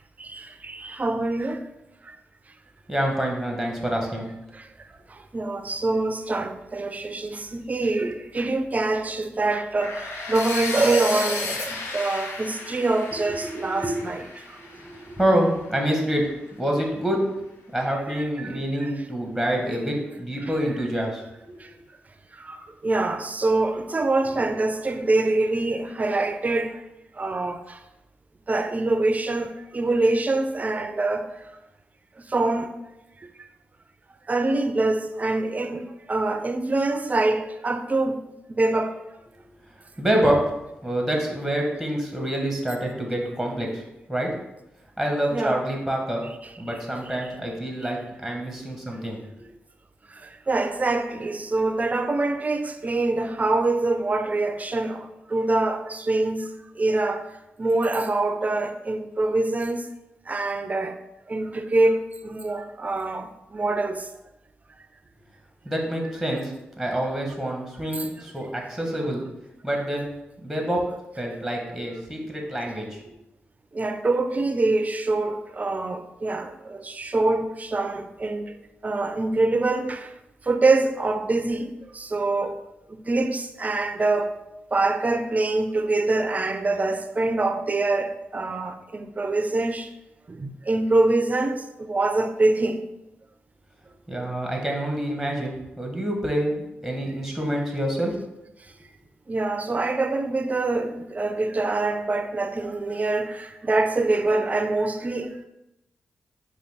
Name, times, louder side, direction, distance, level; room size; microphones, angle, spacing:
voice 1, 0.2-1.7 2.1-2.2 4.5-4.7 5.3-14.2 18.4-18.5 22.4-26.8 27.2-27.8 28.5-31.3 32.3-32.8 33.2-33.3 34.3-38.2 38.5-39.0 45.3-45.6 50.2-56.5 56.8-57.2 57.6-59.9 60.3-61.0 61.3-64.1 68.0-68.1 73.7-78.5 78.8-80.1 80.5-82.6 82.9-84.3 84.7-89.9 90.3-92.8 99.3-105.4, right 2 dB, 35° right, 0.4 m, -25 dB
voice 2, 2.9-4.3 13.1-14.2 14.6-17.2 17.7-21.6 24.4-24.5 40.0-40.4 40.8-43.8 44.1-44.3 45.0-46.2 46.6-49.2 65.6-69.2 69.6-70.1 70.4-70.8 71.2-73.0 94.1-98.1, right 1 dB, ahead, 1.1 m, -27 dB
sound 1, 9.8-15.7, left 3 dB, 80° left, 0.5 m, -34 dB
5.0 x 2.3 x 3.4 m
supercardioid pair, 40°, 4 cm